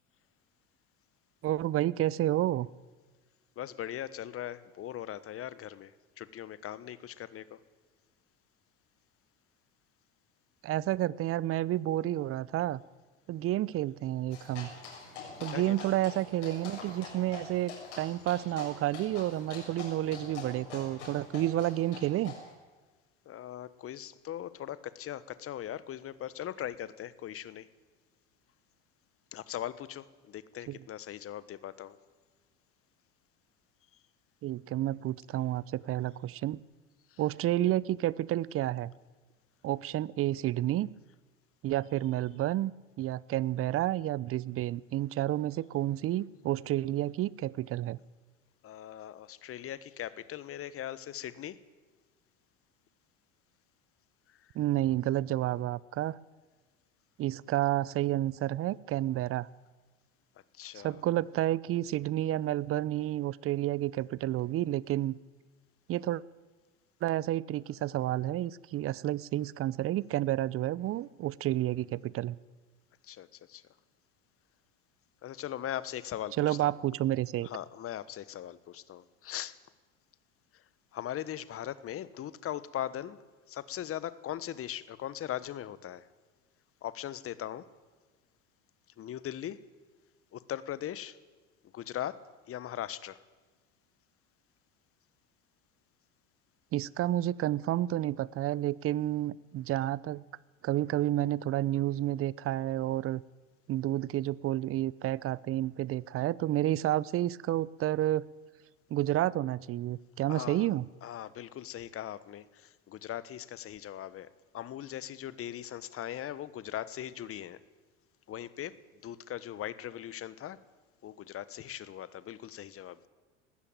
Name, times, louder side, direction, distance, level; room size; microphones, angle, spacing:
voice 1, 1.4-2.7 10.6-12.8 13.3-14.7 15.4-22.3 30.7-30.8 34.4-36.6 37.2-38.9 39.6-40.9 41.6-42.7 43.0-48.0 54.5-56.2 57.2-59.5 60.8-65.2 65.9-66.2 67.0-72.4 76.4-77.5 96.7-100.2 100.6-103.2 103.7-108.3 108.9-110.9, right 14 dB, 40° right, 0.8 m, -30 dB
voice 2, 3.5-7.6 14.7-14.8 15.1-15.2 15.5-15.8 23.2-27.7 29.3-32.0 37.1-37.2 48.6-51.6 54.3-54.6 60.5-61.0 73.0-73.6 75.2-76.7 77.4-79.6 80.5-80.6 80.9-83.2 83.5-86.1 86.8-87.7 89.0-89.6 90.3-91.2 91.7-93.2 110.3-110.7 111.0-114.3 114.5-117.6 118.3-120.6 121.0-123.1, left 11 dB, 40° left, 1.4 m, -40 dB
sound 1, 14.3-22.5, left 4 dB, 75° left, 7.1 m, -45 dB
20.5 x 15.5 x 9.0 m
hypercardioid pair, 75°, 35 cm